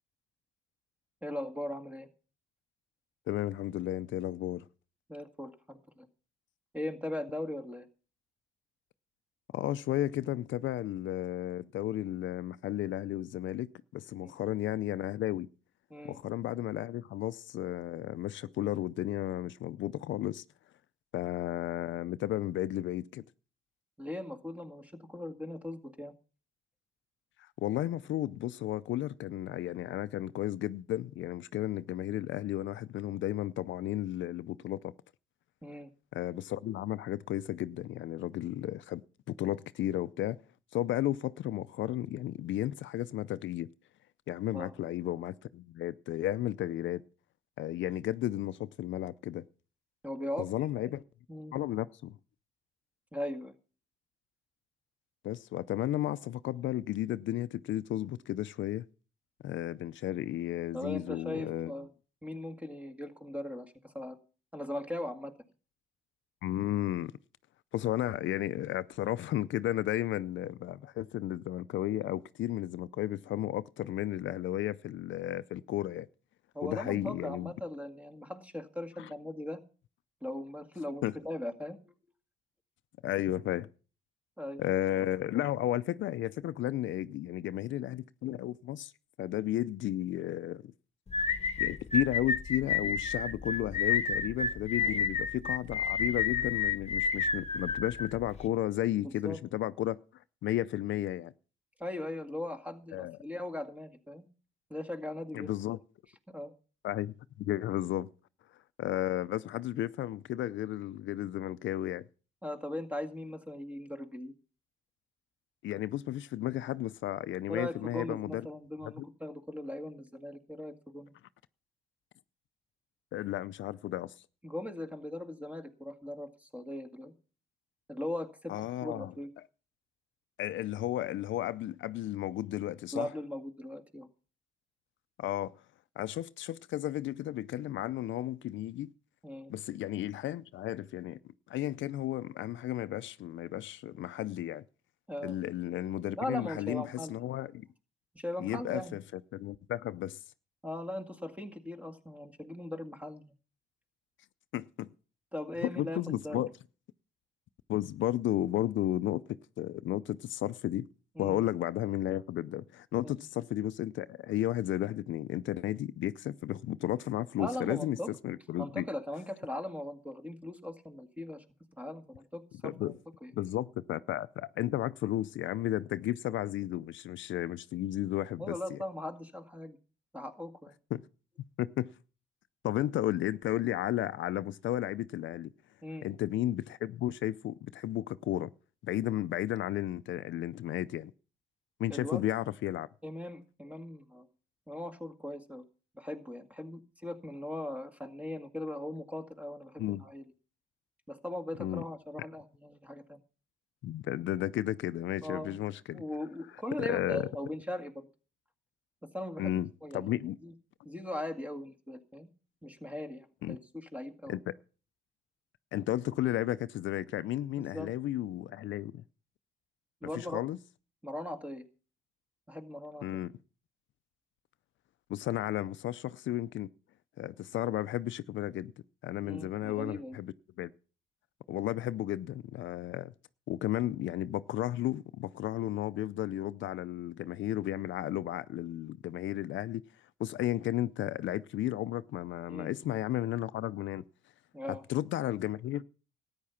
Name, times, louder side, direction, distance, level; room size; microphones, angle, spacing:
voice 1, 1.2-2.1 5.1-6.1 6.7-7.9 14.2-14.3 15.9-16.2 24.0-26.1 35.6-35.9 44.5-44.8 50.0-50.5 51.3-51.6 53.1-53.5 60.7-61.9 62.2-64.2 64.5-65.3 76.5-79.6 80.2-81.9 84.4-84.6 94.8-95.0 99.0-99.4 101.8-104.3 104.7-105.5 106.3-106.5 112.4-114.3 117.5-121.1 124.4-127.1 127.9-129.3 132.9-134.1 139.2-139.5 145.1-145.4 146.2-147.1 148.1-149.0 150.6-153.3 155.3-156.5 161.2-161.4 163.0-163.2 167.4-168.1 168.6-171.4 171.8-173.0 173.2-173.3 178.4-179.8 180.1-180.8 185.8-186.1 191.9-192.2 193.0-194.3 194.7-195.6 195.9-200.2 201.1-203.2 205.2-205.6 205.9-208.1 209.0-210.1 210.4-210.5 210.9-212.3 212.6-214.4 217.6-217.9 220.0-220.4 221.0-221.6 222.5-223.2 229.2-230.2 242.5-242.7 244.5-244.8, left 1 dB, 5° right, 1.9 m, -39 dB
voice 2, 3.3-4.6 9.5-15.5 16.0-20.4 21.1-23.2 27.6-34.9 36.1-39.0 39.3-40.4 40.7-43.7 44.3-47.0 47.6-49.4 50.4-51.0 51.5-52.2 55.2-58.8 59.4-61.7 66.4-67.1 67.7-76.1 76.6-77.5 79.0-79.1 81.0-81.1 83.0-83.7 84.6-88.9 89.2-90.6 91.6-101.3 102.9-103.2 105.3-105.8 106.8-108.1 108.8-112.1 115.6-118.5 119.0-119.1 123.1-124.1 128.5-129.5 130.4-133.1 135.2-135.6 136.0-138.9 139.5-141.2 141.5-144.6 145.2-147.7 148.4-149.0 149.3-150.2 154.5-154.9 155.6-156.5 157.7-159.2 159.6-160.9 161.2-168.8 172.6-172.9 173.3-178.8 180.9-181.0 181.6-181.9 182.6-185.5 186.0-188.5 188.8-191.1 191.8-192.9 199.8-200.0 201.6-201.8 203.8-206.0 206.8-207.3 209.4-210.4 213.4-213.6 214.3-214.4 215.7-219.0 220.1-220.6 223.0-223.3 225.1-226.7 227.2-228.7 229.0-230.7 231.5-233.1 233.5-239.8 240.2-244.0 244.7-245.8, left 13 dB, 75° left, 0.5 m, -33 dB
sound 1, 91.1-98.5, left 6 dB, 35° left, 1.3 m, -30 dB
13.5 x 9.6 x 5.8 m
cardioid pair, 90°, 20 cm